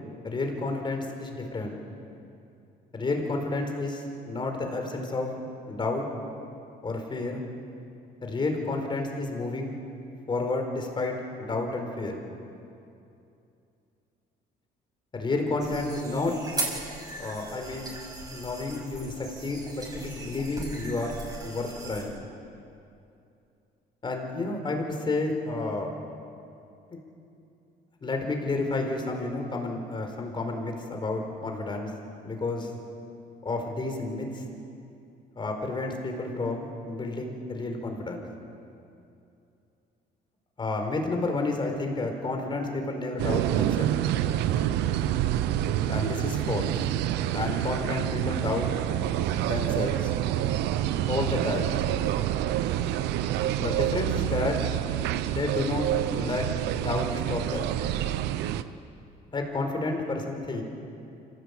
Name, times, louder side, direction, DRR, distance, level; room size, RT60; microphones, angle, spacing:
voice 1, 0.2-1.8 2.9-5.3 5.7-6.1 6.8-7.4 8.2-9.7 10.3-12.2 15.1-16.4 17.2-17.9 18.3-21.1 21.4-22.1 24.0-25.9 28.0-31.9 32.2-32.7 33.4-34.4 35.4-38.2 40.6-43.9 45.9-46.7 47.3-48.7 49.4-50.1 51.1-51.7 53.6-54.6 55.3-55.9 56.1-56.5 56.8-57.7 59.3-60.6, left 3 dB, 30° left, 3 dB, 4.3 m, -30 dB
sound 1, 15.6-22.1, right 2 dB, 25° right, 6.2 m, -38 dB
sound 2, 43.2-58.6, right 12 dB, 90° right, 0.9 m, -27 dB
26.0 x 16.5 x 8.3 m, 2.6 s
cardioid pair, 110°, 17 cm